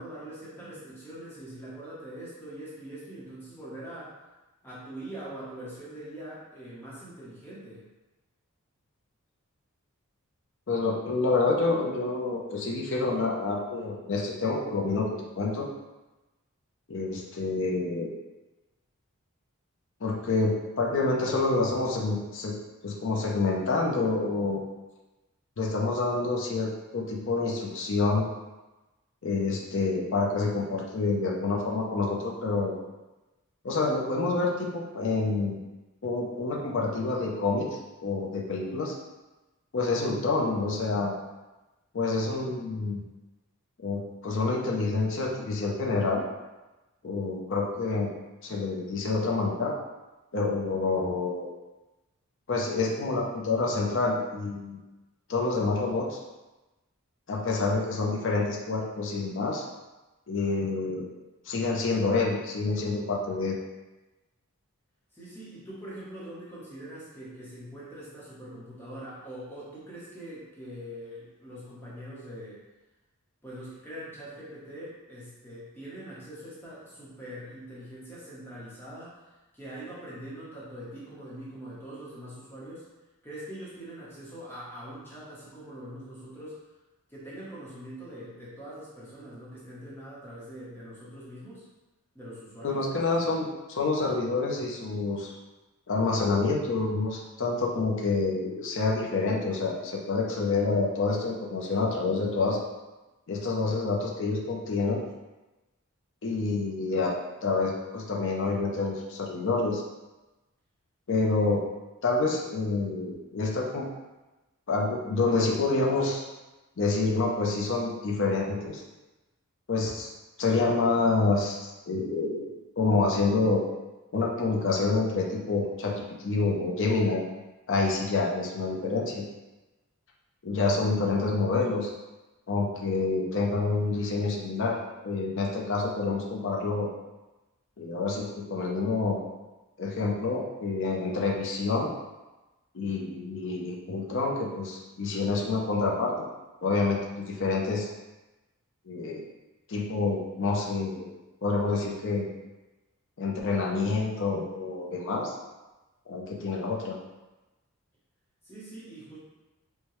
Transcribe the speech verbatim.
darle ciertas restricciones y decirle acuérdate de esto y esto y esto, y entonces volver a, a tu I A o a tu versión de I A eh, más inteligente. Pues lo- la verdad yo, yo pues sí difiero en a- algo en este tema, por lo menos que te cuento, este, porque prácticamente solo lo estamos seg- seg- pues como segmentando o le estamos dando cierto tipo de instrucción este, para que se comporte de, de alguna forma con nosotros, pero, o sea, lo podemos ver tipo en u- una comparativa de cómics o de películas, pues es Ultron, o sea, pues es un, o, pues una inteligencia artificial general, o creo que se le dice de otra manera, pero pues es como la computadora central y todos los demás robots, a pesar de que son diferentes cuerpos y demás, eh, siguen siendo él, siguen siendo parte de él. Sí, sí, y tú, por ejemplo, ¿dónde consideras que, que se encuentra esta supercomputadora? ¿O, o tú crees que, que los compañeros de, pues los que crean ChatGPT, este, tienen acceso a esta superinteligencia centralizada que ha ido aprendiendo tanto de ti como de mí, como de todos los demás usuarios? ¿Crees que ellos tienen acceso a, a un chat así como lo vemos nosotros, que tenga el conocimiento de, de todas las personas, ¿no? Que esté entrenada a través de, de nosotros mismos, de los Pues usuarios, más que pues? nada son, son los servidores y sus almacenamientos, no es tanto como que sea diferente, o sea, se puede acceder a toda esta información a través de todas estas bases de datos que ellos contienen y a través, pues también obviamente de sus servidores, pero tal vez eh, esta com- algo donde sí podríamos decir, no, pues sí son diferentes, pues sería más eh, como haciendo una comunicación entre tipo ChatGPT o, o Gemini. Ahí sí ya es una diferencia. Ya son diferentes modelos, aunque tengan un diseño similar. Eh, en este caso podríamos compararlo, eh, a ver si con el mismo ejemplo, eh, entre Visión y, y Ultron, que pues Visión es una contraparte. Obviamente, pues diferentes, eh, tipo, no sé, podríamos decir que entrenamiento o demás al que tiene la otra. Sí, sí, y justo.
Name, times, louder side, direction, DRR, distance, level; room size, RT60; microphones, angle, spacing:
voice 1, 0.0-4.2 4.6-7.8 65.1-72.6 73.4-79.2 79.5-82.9 83.2-86.6 87.1-91.6 92.1-92.9 158.4-159.2, right 1 dB, 10° left, -8 dB, 0.9 m, -43 dB
voice 2, 10.7-15.1 15.4-15.7 16.9-18.1 20.0-22.5 22.8-24.6 25.6-28.2 29.2-32.8 33.6-35.6 36.0-38.9 39.7-41.2 41.9-43.0 43.8-46.2 47.0-48.1 48.4-49.7 50.3-51.5 52.5-54.8 55.3-56.2 57.3-59.6 60.3-61.1 61.5-63.6 92.6-95.3 95.9-102.6 103.3-105.0 106.2-107.1 107.4-109.8 111.1-111.6 112.0-113.9 114.7-116.2 116.8-118.8 119.7-120.1 120.4-121.6 121.9-122.5 122.8-123.7 124.1-125.9 126.2-127.2 127.7-129.2 130.4-131.9 132.5-134.8 135.0-136.9 137.8-139.3 139.8-141.9 142.7-146.1 146.6-147.9 148.9-149.2 149.7-151.0 151.4-152.3 153.2-155.4 156.1-156.9, left 3 dB, 55° left, -1 dB, 0.6 m, -27 dB
4.6 x 2.2 x 3.0 m, 1.1 s
head